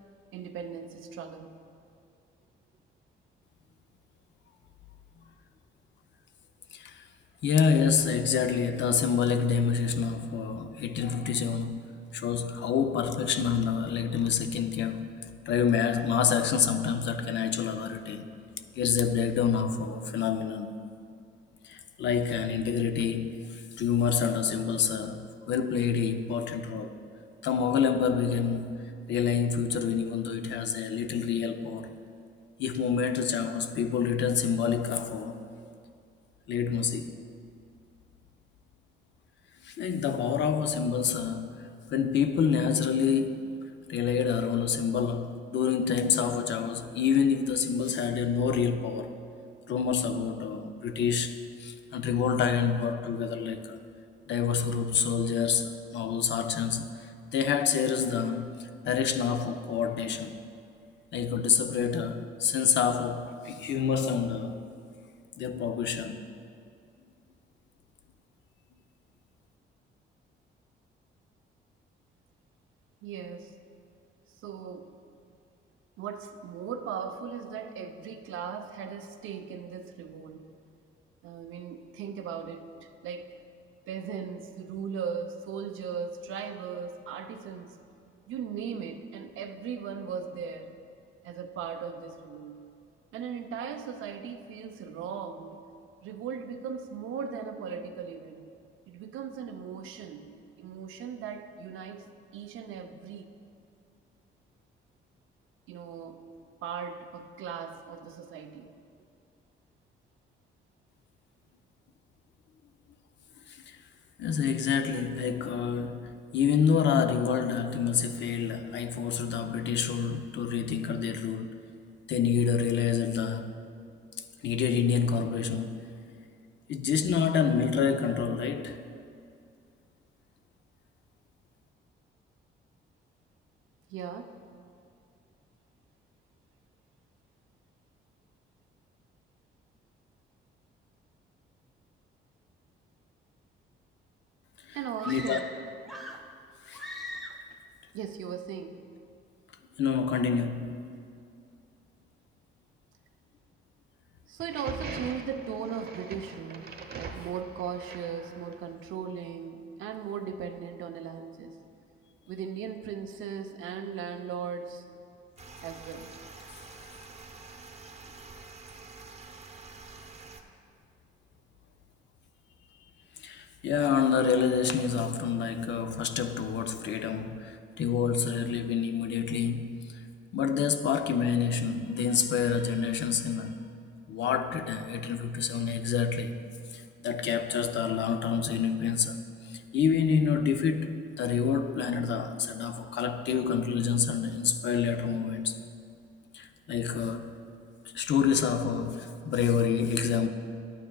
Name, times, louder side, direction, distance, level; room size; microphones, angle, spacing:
voice 1, 0.3-1.5 73.0-73.6 74.4-75.0 76.0-80.5 81.2-83.4 83.9-87.8 88.3-90.7 91.2-92.7 93.1-95.6 96.0-98.5 98.9-103.3 105.7-106.2 106.6-108.7 133.9-134.4 144.7-145.5 147.9-148.8 154.3-161.6 162.3-164.8 165.6-166.1, right 7 dB, 85° right, 0.6 m, -38 dB
voice 2, 6.7-7.1 7.4-11.9 12.1-15.1 15.5-18.3 18.8-20.8 21.6-26.9 27.4-28.8 29.1-31.9 32.6-35.4 36.5-37.2 39.6-43.6 43.9-49.1 49.7-53.8 54.3-60.4 61.1-64.6 65.4-66.3 113.5-113.8 114.2-121.5 122.1-123.6 124.4-125.8 126.7-128.8 144.7-144.8 145.1-145.4 146.7-146.8 149.8-150.8 166.8-166.9 173.2-180.0 180.3-183.6 184.1-186.4 186.7-189.2 189.4-195.6 196.3-197.4 197.9-200.3, left 7 dB, 65° left, 0.5 m, -28 dB
sound 1, 145.0-146.3 146.7-147.5, equal, ahead, 0.8 m, -40 dB
sound 2, 154.4-158.7, right 4 dB, 55° right, 0.9 m, -42 dB
sound 3, 165.4-170.4, right 3 dB, 35° right, 0.8 m, -48 dB
11.5 x 9.1 x 2.3 m
cardioid pair, 90°, 20 cm